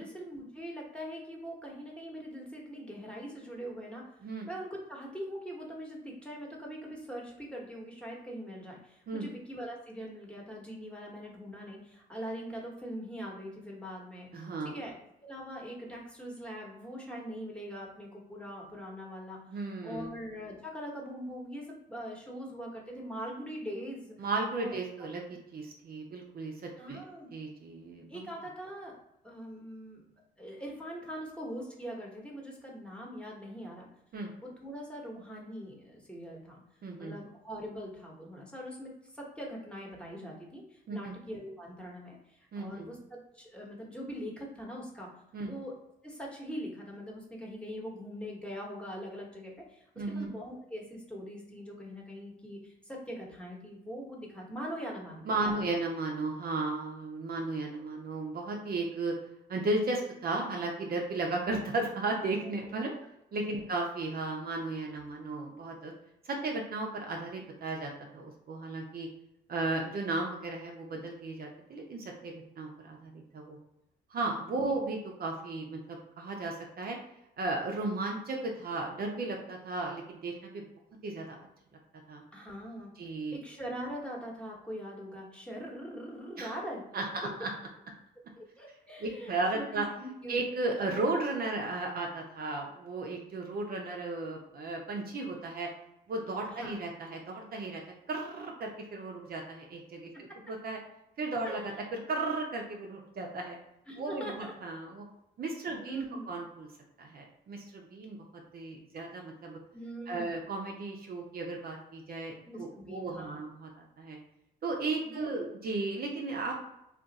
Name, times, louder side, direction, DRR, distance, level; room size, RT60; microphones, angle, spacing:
voice 1, 0.0-4.1 4.4-14.9 15.2-19.4 19.8-24.2 24.5-25.1 26.8-27.3 28.1-29.0 29.2-30.0 30.4-33.9 34.4-36.6 37.0-45.1 45.5-45.8 46.0-55.7 74.7-74.8 82.3-82.9 83.3-86.8 88.4-90.3 96.5-96.8 101.4-101.8 103.9-104.5 105.7-106.3 109.7-110.3 112.5-113.4 115.0-115.5, equal, 5° left, -2 dB, 1.0 m, -42 dB
voice 2, 14.3-14.8 19.5-20.1 24.2-27.0 27.3-28.2 34.1-34.3 36.8-37.1 40.9-41.1 42.5-42.9 45.3-45.5 50.0-50.3 55.3-59.2 59.5-62.9 63.3-65.9 66.2-69.1 69.5-73.6 74.1-77.0 77.4-80.6 81.0-81.3 82.1-82.2 83.0-83.3 86.4-86.5 86.9-87.5 89.0-89.9 90.3-95.7 96.1-97.8 98.1-100.8 101.2-103.6 104.0-105.0 105.4-106.7 107.0-109.6 110.1-114.2 114.6-116.6, right 2 dB, 50° right, 1 dB, 0.6 m, -35 dB
2.5 x 2.4 x 4.0 m, 0.84 s
cardioid pair, 90°, 20 cm